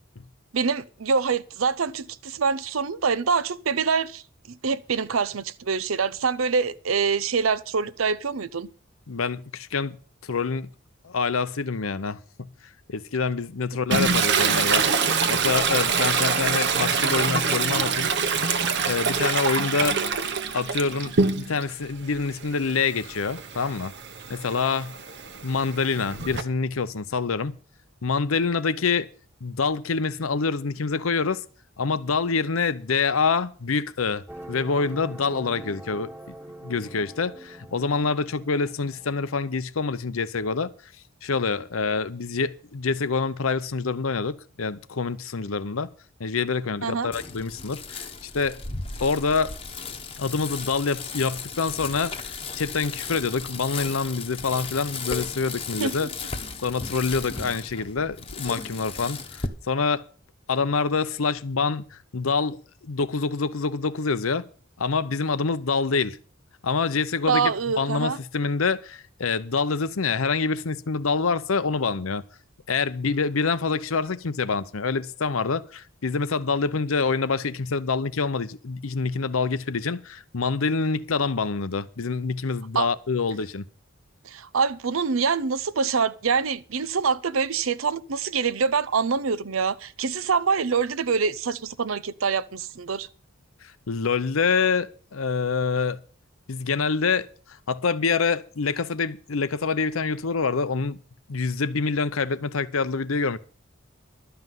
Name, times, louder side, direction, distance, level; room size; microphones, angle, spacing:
voice 1, 0.5-4.2 4.5-8.7 46.8-47.1 55.8-56.1 67.3-68.2 82.7-82.9 84.2-93.1, right 5 dB, 80° right, 0.7 m, -25 dB
voice 2, 9.1-10.0 10.2-10.7 11.0-12.2 12.9-14.9 15.3-18.1 18.9-20.0 20.5-23.9 24.3-25.0 25.4-27.6 28.0-29.1 29.4-31.4 31.8-36.1 36.6-40.7 41.2-45.9 46.2-48.6 49.0-49.5 50.2-52.3 52.5-56.1 56.6-60.0 60.5-62.6 62.8-64.5 64.8-66.2 66.6-72.2 72.7-83.6 93.9-96.0 96.5-97.3 97.7-101.0 101.3-103.4, left 4 dB, 85° left, 0.8 m, -26 dB
Toilet flush, 13.9-21.7 22.1-26.4, right 5 dB, 55° right, 1.1 m, -25 dB
sound 1, 34.3-39.5, right 1 dB, 10° right, 1.6 m, -43 dB
Bicycle, 47.1-59.5, left 4 dB, 25° left, 1.1 m, -36 dB
12.5 x 5.8 x 9.2 m
head